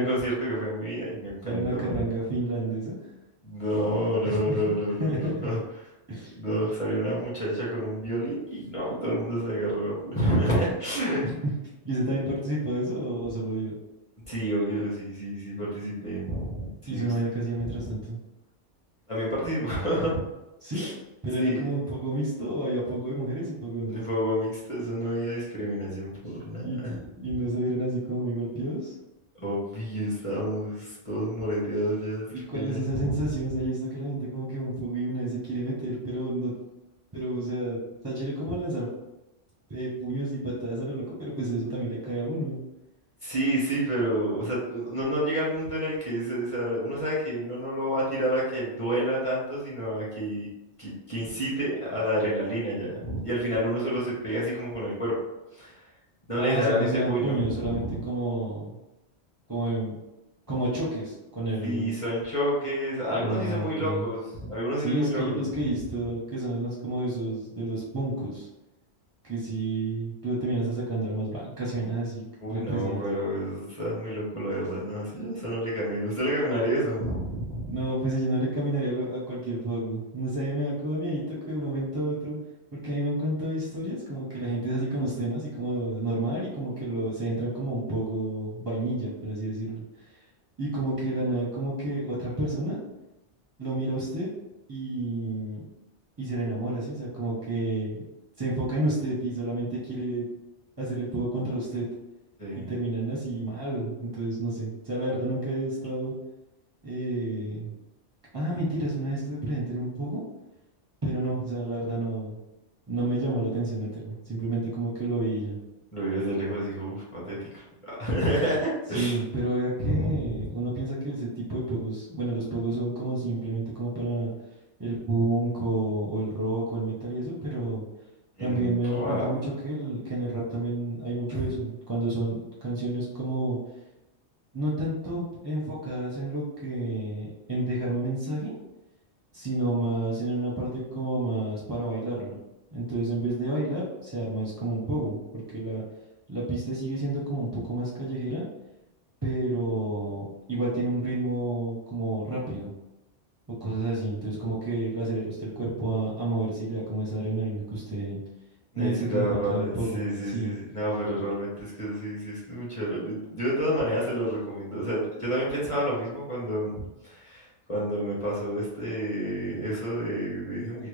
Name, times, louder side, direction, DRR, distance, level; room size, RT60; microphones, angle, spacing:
voice 1, 0.0-2.0 3.4-5.6 6.3-11.2 14.3-17.1 17.6-17.9 19.1-20.2 20.7-20.9 21.3-21.6 23.9-27.0 29.3-33.3 43.2-50.5 50.8-55.2 55.5-55.9 56.3-58.0 61.6-65.4 72.4-77.7 102.4-102.7 115.9-119.2 119.8-120.4 128.4-129.4 131.3-131.5 158.7-170.9, equal, 30° left, -7 dB, 1.3 m, -29 dB
voice 2, 1.4-3.0 4.2-4.6 5.0-5.5 6.1-6.3 11.2-11.5 11.8-13.8 16.9-18.2 20.6-20.9 21.2-24.0 26.5-28.9 32.3-36.5 37.1-38.9 39.7-42.6 56.4-58.8 59.5-60.0 60.5-61.9 63.2-64.0 64.8-68.5 69.2-72.2 72.5-73.0 77.6-82.4 82.7-89.8 90.6-92.8 93.6-94.3 94.7-95.6 96.2-98.0 98.4-100.2 100.8-101.9 102.5-106.1 106.8-107.7 108.3-110.2 111.0-112.4 112.9-115.6 118.9-124.3 124.8-127.8 128.4-133.6 134.5-138.6 139.3-142.4 142.7-145.8 146.3-148.5 149.2-152.7 153.6-158.2 158.8-160.6, right 2 dB, 20° right, -6 dB, 0.6 m, -30 dB
3.8 x 2.1 x 3.2 m, 0.98 s
omnidirectional pair, 1.2 m